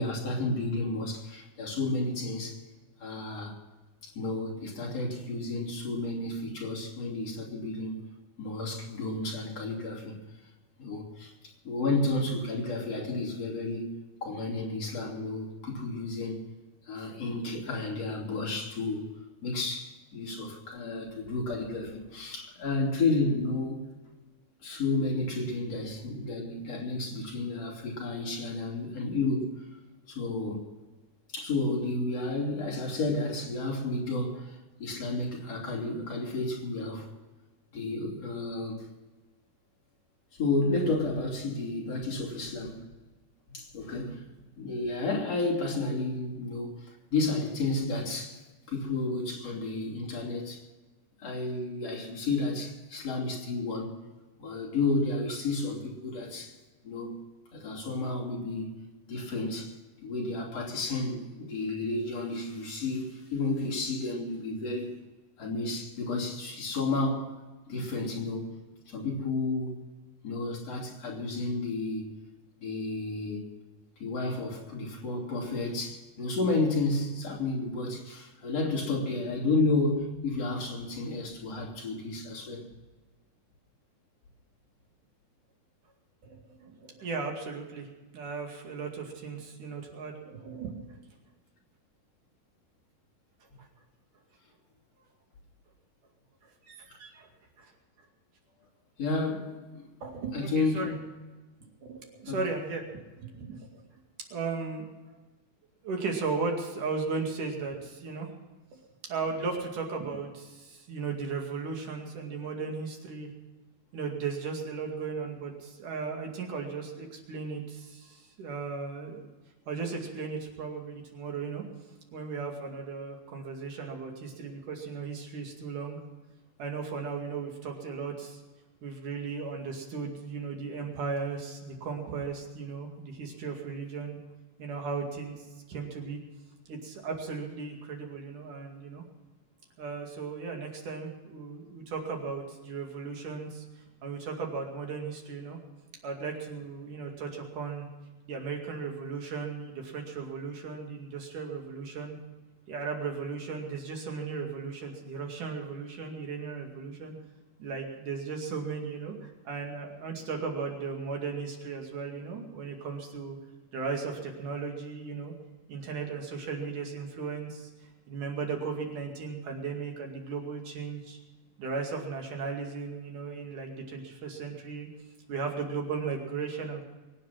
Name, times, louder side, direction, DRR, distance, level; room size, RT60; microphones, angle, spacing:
voice 1, 0.0-2.6 3.0-3.5 4.0-8.0 8.4-10.2 10.8-11.3 11.6-13.9 14.2-16.4 16.8-19.0 19.4-23.8 24.6-29.6 30.1-30.7 31.3-37.1 37.7-38.8 40.4-42.8 43.5-44.2 44.6-48.4 48.7-50.6 51.2-54.0 54.4-56.6 56.8-57.2 57.5-58.8 59.1-59.8 60.0-64.9 65.4-67.3 67.7-68.6 68.9-69.8 70.2-72.1 72.6-73.5 74.0-82.7 99.0-99.8 100.3-101.0 102.3-102.4, left 2 dB, 50° left, -2 dB, 3.9 m, -31 dB
voice 2, 86.2-87.9 88.1-91.0 93.6-93.7 96.4-97.3 97.6-97.7 100.0-100.9 101.8-103.8 104.3-104.9 105.8-108.3 109.1-113.3 113.9-119.3 119.7-121.6 122.1-126.0 126.6-128.4 128.8-134.2 134.6-136.2 136.7-139.1 139.8-143.7 144.0-145.6 146.0-147.9 148.3-152.2 152.7-157.1 157.6-163.4 163.7-165.3 165.7-167.7 168.1-171.2 171.6-174.9 175.3-176.8, right 5 dB, 70° right, 2 dB, 3.8 m, -36 dB
23.5 x 9.4 x 5.8 m, 1.2 s
omnidirectional pair, 3.8 m